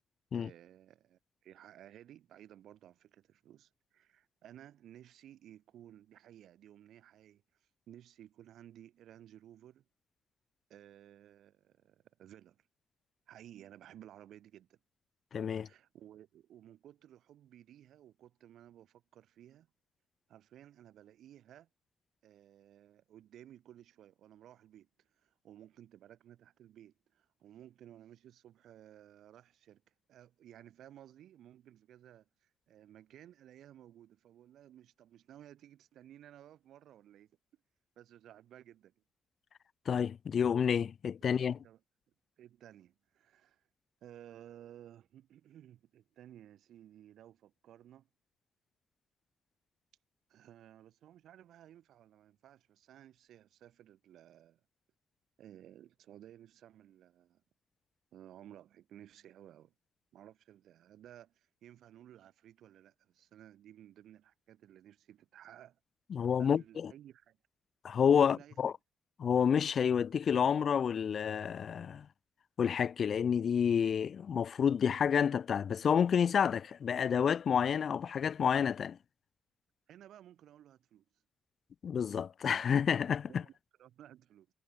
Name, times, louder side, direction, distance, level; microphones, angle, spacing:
voice 1, 0.3-9.8 10.7-12.6 13.3-14.8 15.6-19.7 20.3-21.7 22.2-29.8 30.1-37.4 38.0-38.9 41.4-41.8 42.4-43.6 44.0-48.1 50.3-54.6 55.4-57.4 58.1-59.7 60.1-65.8 66.4-67.4 68.2-68.8 79.9-81.0 83.3-84.5, right 11 dB, 90° right, 3.4 m, -56 dB
voice 2, 15.3-15.7 39.9-41.6 66.1-66.9 67.8-68.7 69.2-72.1 72.6-79.0 81.8-83.4, left 7 dB, 45° left, 0.4 m, -29 dB
wide cardioid pair, 170°, 0 cm